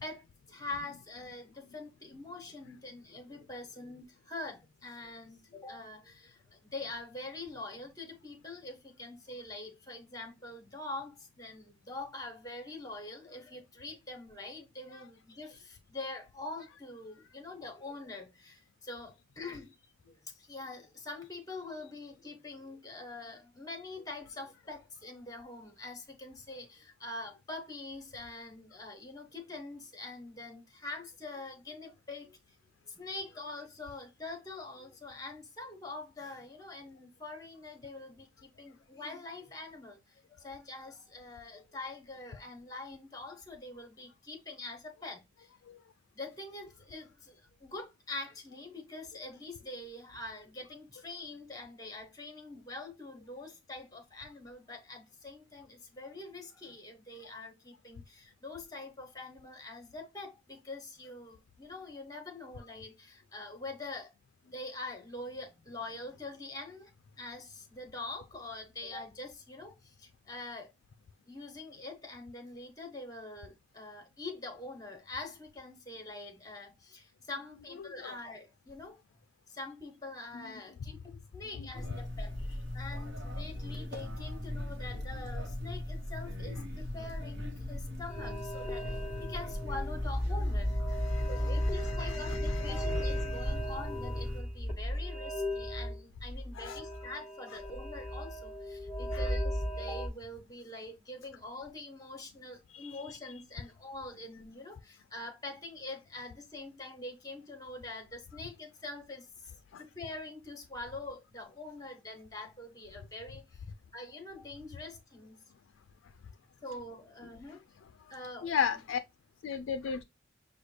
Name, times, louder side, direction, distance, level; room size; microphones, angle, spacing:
voice 1, 0.0-19.7 20.0-32.6 32.8-45.5 46.1-64.1 64.5-66.9 67.2-70.7 71.3-79.0 79.5-90.7 91.3-109.5 109.8-113.6 113.9-115.4 116.6-117.6 118.1-118.6, left 2 dB, 20° left, 1.0 m, -44 dB
voice 2, 77.8-78.2 80.3-80.4 81.6-81.7 90.9-91.3 91.8-93.3 96.6-96.8 99.1-99.3 102.7-103.0 109.7-109.8 118.4-119.0 119.4-120.0, left 7 dB, 80° left, 0.3 m, -36 dB
sound 1, 81.7-94.4, left 1 dB, 60° right, 1.0 m, -39 dB
sound 2, 88.1-100.1, equal, 10° right, 1.1 m, -35 dB
6.3 x 2.2 x 3.2 m
head